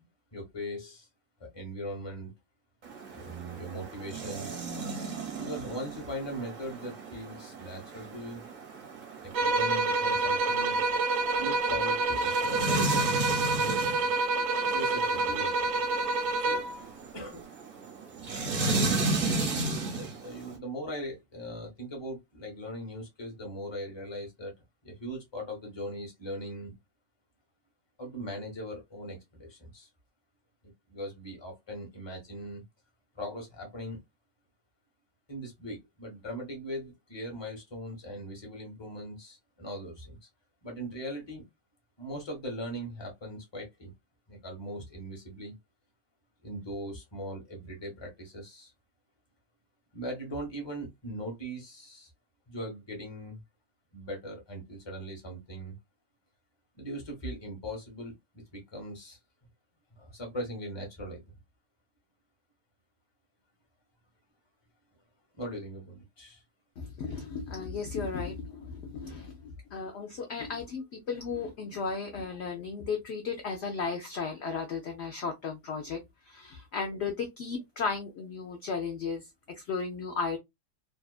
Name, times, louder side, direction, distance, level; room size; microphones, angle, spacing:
voice 1, 0.3-1.1 1.4-2.3 3.1-4.6 5.4-8.4 9.2-10.8 11.4-14.2 14.7-15.5 16.4-16.6 17.1-17.5 19.8-24.5 24.8-26.7 28.0-29.9 30.9-32.6 33.1-34.0 35.3-40.2 40.6-41.4 42.0-43.9 44.3-45.5 46.4-48.7 49.9-52.1 52.5-53.4 53.9-55.8 56.8-58.1 58.5-59.2 59.9-61.2 65.4-66.4, equal, 20° left, 0.9 m, -40 dB
sound 1, 2.8-20.5, right 2 dB, 45° right, 0.5 m, -34 dB
sound 2, 9.3-16.8, right 3 dB, 90° right, 1.1 m, -28 dB
voice 2, 66.8-79.2 79.5-80.4, left 5 dB, 65° left, 0.6 m, -35 dB
2.6 x 2.4 x 2.4 m
omnidirectional pair, 1.7 m